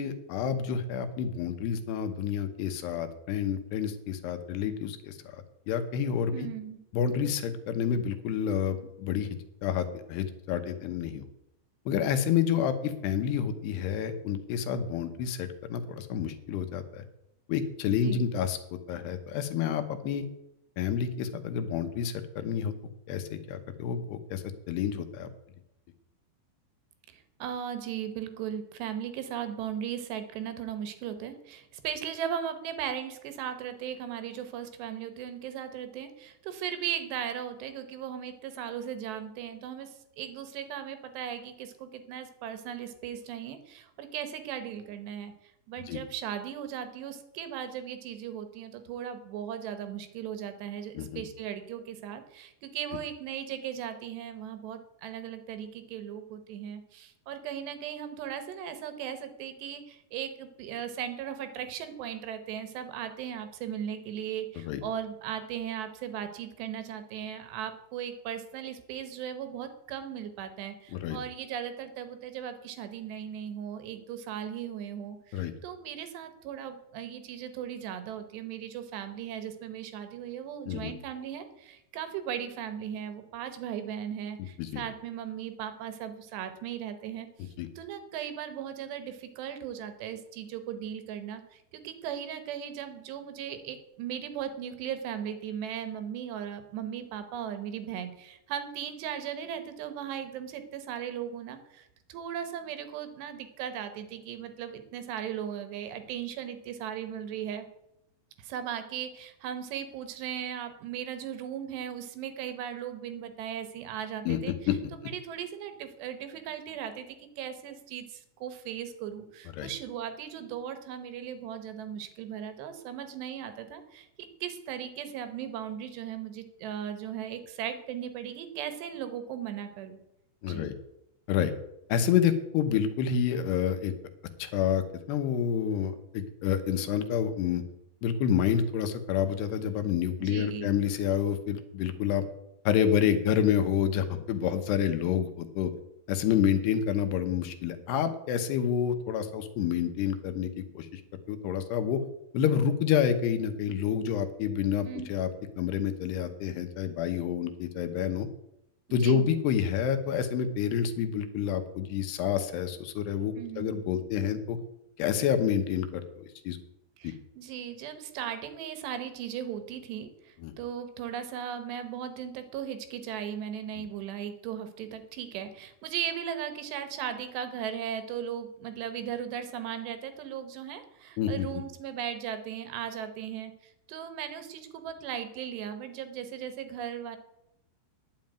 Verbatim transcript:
आप जो है अपनी बाउंड्रीज़ ना दुनिया के साथ, फ्रेंड फ्रेंड्स के साथ, रिलेटिव्स के साथ या कहीं और भी हुँ। बाउंड्रीज़ सेट करने में बिल्कुल अ, बड़ी हिचकिचाहट हिचकिचाहट नहीं हो। मगर ऐसे में जो आपकी फैमिली होती है, उनके साथ बाउंड्री सेट करना थोड़ा-सा मुश्किल हो जाता है। वो एक जी। चैलेंजिंग टास्क होता है। तो ऐसे में आप अपनी फैमिली के साथ अगर बाउंड्री सेट करनी हो तो कैसे क्या करते हो? वो कैसा चैलेंज होता है आपके लिए? जी। अ, जी, बिल्कुल, फैमिली के साथ बाउंड्रीज़ सेट करना थोड़ा मुश्किल होता है। स्पेशली जब हम अपने पेरेंट्स के साथ रहते हैं, एक हमारी जो फर्स्ट फैमिली होती है, उनके साथ रहते हैं, तो फिर भी एक दायरा होता है क्योंकि वो हमें इतने सालों से जानते हैं, तो हमें स एक-दूसरे का हमें पता है कि किसको कितना स पर्सनल स्पेस चाहिए और कैसे क्या डील करना है। बट जी। जब शादी हो जाती है, उसके बाद जब ये चीज़ें होती हैं, तो थोड़ा बहुत ज़्यादा मुश्किल हो जाता है, ज हुँ, हुँ। स्पेशली लड़कियों के साथ, क्योंकि वो जी। एक नई जगह जाती हैं, वहाँ बहुत अलग-अलग तरीके के लोग होते हैं। और कहीं न कहीं हम थोड़ा-सा ना ऐसा कह सकते हैं कि एक प अ, सेंटर ऑफ अट्रैक्शन पॉइंट रहते हैं। सब आते हैं आपसे मिलने के लिए राइट। और आते हैं, आपसे बातचीत करना चाहते हैं। आपको एक पर्सनल स्पेस जो है वो बहुत कम मिल पाता है राइट। और ये ज़्यादातर तब होता है जब आपकी शादी नई-नई हो, एक दो साल ही हुए हों। राइट। तो मेरे साथ थोड़ा अ, ये चीज़ें थोड़ी ज़्यादा होती हैं। मेरी जो फैमिली है जिसमें मेरी शादी हुई है वो हुँ, हुँ। जॉइंट फैमिली है। काफ़ी बड़ी फैमिली है, वो पाँच भाई-बहन हैं। जी, जी। साथ में मम्मी-पापा सब साथ में ही रहते हैं। जी। तो ना कई बार बहुत ज़्यादा डिफ़िकल्ट हो जाता है इस चीज़ों को डील करना, क्योंकि कहीं न कहीं जब जो मुझे एक मेरी बहुत न्यूक्लियर फैमिली थी, मैं, मम्मी और मम्मी-पापा और मेरी बहन, हम तीन चार जने रहते थे और वहाँ एकदम से इतने सारे लोग हो ना, तो थोड़ा-सा मेरे को ना दिक्कत आती थी कि मतलब इतने सारे लोग आ गए, अटेंशन इतनी सारी मिल रही है। सब आके हमसे ही पूछ रहे हैं, आप मेरा जो रूम है उसमें कई बार लोग बिन बताए ऐसे ही आ जाते थे। तो बड़ी थोड़ी-सी ना डिफ अ, डिफ़िकल्टी रहती थी कि कैसे इस चीज़ को फ़ेस करूँ। तो राइट। शुरुआती जो दौर था मेरे लिए बहुत ज़्यादा मुश्किल भरा था और समझ नहीं आता था कि किस तरीके से अपनी बाउंड्री जो है मुझे अ, जो है एक सेट करनी पड़ेगी, कैसे इन लोगों को मना करूँ? जी। राइट। राइट। ऐसे में देखो बिल्कुल ही अ, एक अच्छा कहते हैं ना वो एक अ, इंसान का उम, बिल्कुल माइंड थोड़ा-सा ख़राब हो जाता है जब आप न्यूक्लियर जी। फैमिली से आए हो, फिर बिल्कुल आप हरे-भरे घर में हो जहाँ पे बहुत सारे लोग हो, तो ऐसे में मेंटेन करना बड़ा मुश्किल है। आप कैसे वो थोड़ा-सा उसको मेंटेन करने की कोशिश करते हो? थोड़ा-सा वो मतलब रुक जाए कहीं न कहीं लोग जो आपके बिना हुँ। पूछे आपके कमरे में चले आते हैं, चाहे भाई हो उनके, चाहे बहन हो। तो जी। जो भी कोई है, तो ऐसे में पेरेंट्स भी बिल्कुल आपको जी सास है, ससुर है, वो हुँ, कुछ अगर हुँ। बोलते हैं, तो कैसे आप मेंटेन करते हो इस चीज़ को? जी। जी, जब स्टार्टिंग में ये सारी चीज़ें होती थी, हुँ, तो थोड़ा-सा मैं बहुत दिन तक तो हिचकिचाई, मैंने नहीं बोला, एक दो हफ़्ते तक ठीक है। मुझे ये भी लगा कि शायद शादी का घर है, तो लोग मतलब इधर-उधर सामान रहता है, तो लोग जो हैं हुँ, अ, हुँ, हुँ, रूम्स में बैठ जाते हैं, आ जाते हैं। तो मैंने उस चीज़ को बहुत लाइटली लिया, बट जब जैसे-जैसे घर वा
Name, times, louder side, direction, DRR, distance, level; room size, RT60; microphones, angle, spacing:
voice 1, 0.0-5.1 5.7-6.5 6.9-9.3 9.6-11.3 11.9-17.0 17.5-18.6 18.9-20.2 20.8-22.7 23.1-25.3 45.9-46.0 51.0-51.2 64.7-64.8 70.9-71.2 75.3-75.5 80.7-80.9 84.6-84.8 87.6-87.7 114.3-114.4 114.7-114.8 119.6-119.7 130.4-130.7 131.3-131.5 131.9-133.9 134.4-134.8 135.1-137.6 138.0-142.2 142.7-145.7 146.1-150.5 150.8-151.0 151.3-152.0 152.3-155.3 155.6-158.3 158.9-164.6 165.0-166.0 166.5-166.6 167.0-167.1 170.4-170.5 181.2-181.6, left 8 dB, 80° left, 9 dB, 3.0 m, -28 dB
voice 2, 6.3-6.8 18.0-18.3 27.1-45.3 45.7-107.7 108.4-124.1 124.4-130.0 130.5-130.7 140.2-140.8 154.8-155.1 158.9-159.2 163.4-163.8 167.0-187.2, right 9 dB, 80° right, 9 dB, 3.2 m, -37 dB
9.8 x 7.5 x 9.1 m, 0.84 s
omnidirectional pair, 4.9 m